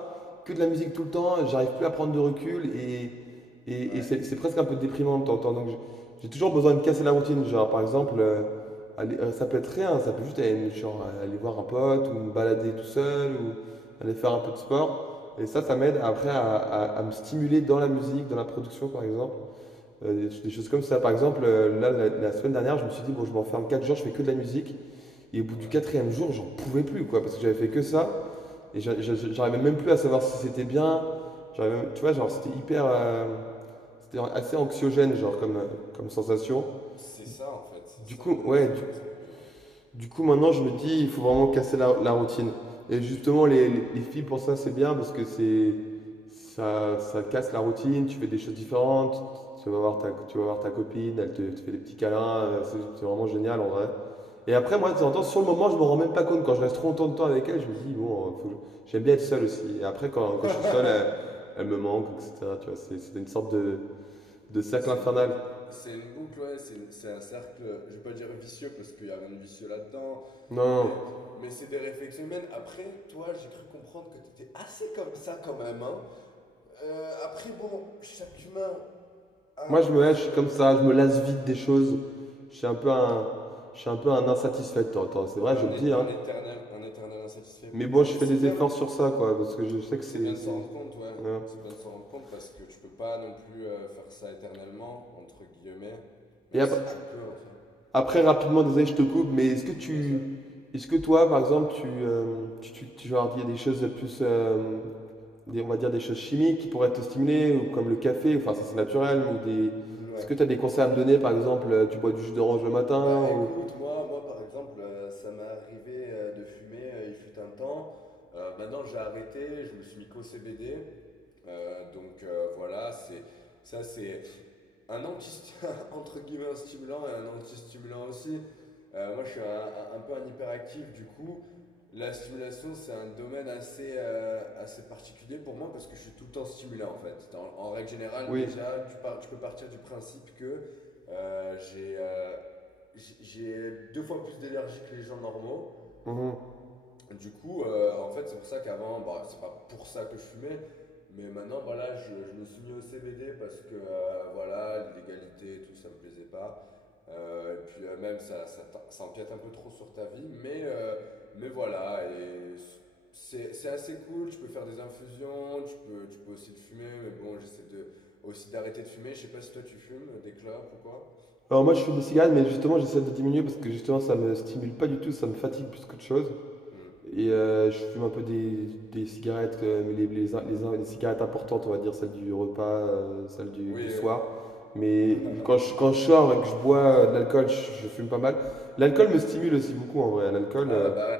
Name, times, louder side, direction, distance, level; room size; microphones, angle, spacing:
voice 1, 0.5-3.1 3.7-5.8 6.2-8.5 9.0-13.6 14.0-14.9 15.4-19.3 20.0-24.6 25.3-28.1 28.7-31.1 31.5-33.4 34.1-36.7 37.3-37.4 38.1-38.8 39.9-42.6 42.9-45.8 46.4-49.2 49.7-53.9 54.5-58.6 58.9-60.5 60.7-61.0 61.6-63.8 64.5-65.3 70.5-70.9 79.7-82.0 82.5-83.3 83.7-86.0 87.7-88.7 89.0-90.6 91.2-91.4 96.5-97.0 97.9-100.2 100.7-104.9 105.5-109.7 110.4-113.5 138.3-138.5 146.1-146.4 171.5-176.3 177.0-183.8 184.0-184.2 184.7-188.4 188.8-190.9, right 1 dB, ahead, 0.8 m, -25 dB
voice 2, 3.8-4.1 7.0-7.4 25.5-25.9 28.8-29.3 37.0-38.9 39.2-39.6 49.9-50.2 54.8-55.1 60.4-61.1 64.7-65.4 65.7-76.3 76.6-78.9 79.6-80.5 85.4-88.7 90.1-96.1 96.5-96.6 97.1-97.6 99.9-100.3 109.9-110.4 112.9-121.0 121.4-124.4 124.9-131.5 131.9-142.6 142.9-145.8 147.1-150.8 151.1-156.7 157.1-162.8 163.1-171.1 176.7-177.0 183.6-184.1 185.1-185.5 190.7-191.1, left 2 dB, 25° left, 1.1 m, -38 dB
20.0 x 12.0 x 4.8 m
cardioid pair, 110°, 17 cm